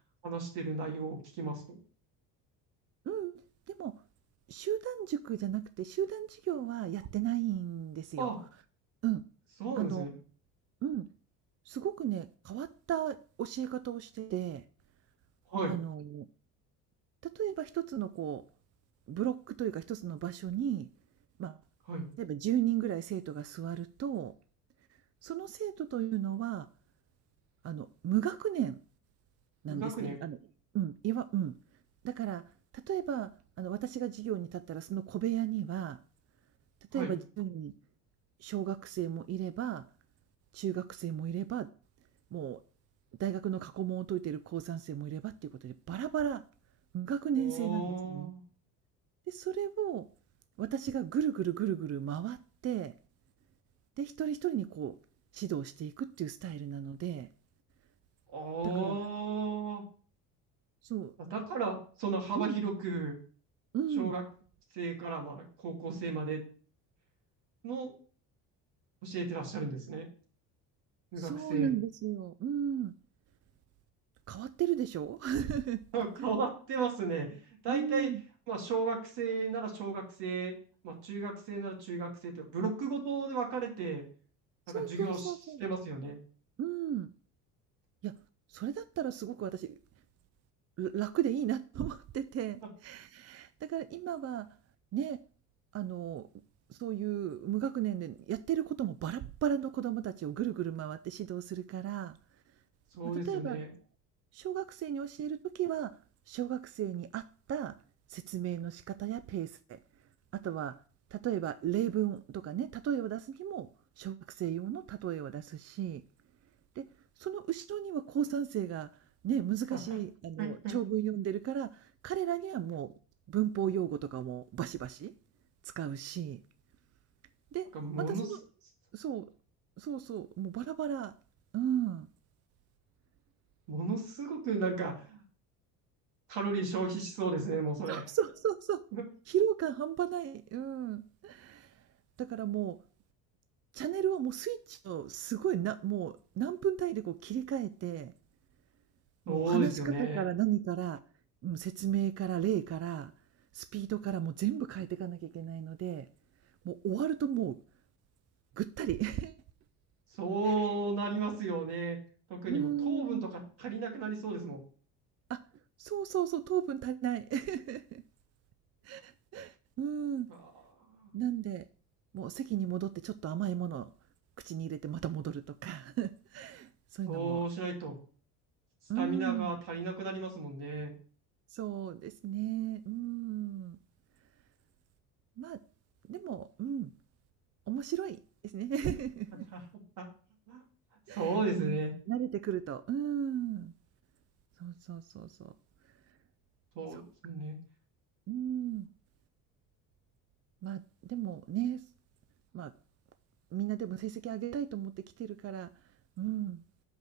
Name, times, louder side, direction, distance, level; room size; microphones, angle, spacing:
voice 1, 0.2-1.8 8.2-8.4 9.6-10.1 15.5-15.7 21.9-22.0 29.7-30.2 36.9-37.1 47.4-48.4 58.3-59.8 61.3-63.1 64.0-64.2 64.7-66.4 67.6-67.9 69.0-70.1 71.1-71.7 75.9-77.3 77.6-78.1 78.5-80.5 80.8-84.0 84.7-85.3 85.6-86.2 103.0-103.7 119.9-120.0 120.4-120.7 127.7-128.3 133.7-135.2 136.3-138.0 138.9-139.0 149.3-150.2 160.2-162.0 162.3-163.2 163.6-164.6 170.3-170.5 170.9-171.1 177.1-177.9 179.0-180.9 189.5-189.6 190.0-190.1 190.5-190.6 191.1-191.9 196.7-197.6, right 4 dB, 65° right, 3.1 m, -34 dB
voice 2, 3.1-3.4 3.7-4.0 4.5-8.3 9.0-9.2 9.8-10.1 10.8-11.1 11.7-14.6 15.7-16.3 17.2-18.4 19.1-20.9 21.4-21.6 22.2-24.3 25.2-26.7 27.6-28.8 29.6-30.4 30.7-31.6 32.0-32.4 32.7-33.3 33.6-36.0 36.9-37.7 38.4-39.8 40.5-41.7 42.3-42.6 43.2-46.4 46.9-48.3 49.3-50.0 50.6-52.9 54.0-55.0 55.3-57.3 58.6-59.1 60.8-61.1 62.4-62.5 63.7-64.1 71.2-72.9 74.3-75.8 76.2-76.3 77.7-78.2 84.7-85.6 86.6-87.1 88.0-88.1 88.5-89.8 90.8-94.5 94.9-95.2 95.7-96.3 96.7-102.2 103.0-103.6 104.3-106.0 106.3-107.8 108.1-109.8 110.3-110.7 111.1-113.7 114.0-116.0 116.8-116.9 117.2-118.9 119.2-122.9 123.3-125.1 125.6-126.4 127.5-127.7 128.0-128.4 128.9-129.3 129.8-131.1 131.5-132.1 137.9-138.8 139.3-141.8 142.2-142.8 143.7-148.1 149.3-151.0 151.4-153.1 153.5-156.1 156.6-157.6 158.6-159.4 160.5-160.6 162.5-163.3 165.3-165.4 165.8-168.0 168.8-170.3 171.1-171.6 172.1-173.9 174.4-177.4 178.9-179.6 181.5-183.8 185.4-185.6 186.1-186.9 187.7-189.5 191.1-191.8 192.1-193.7 194.6-195.5 196.9-197.0 197.4-197.5 198.3-198.9 200.6-201.8 202.5-202.7 203.5-204.9 205.2-205.7 206.2-206.6, right 10 dB, 35° right, 0.5 m, -34 dB
6.0 x 5.3 x 6.9 m
supercardioid pair, 80°, 44 cm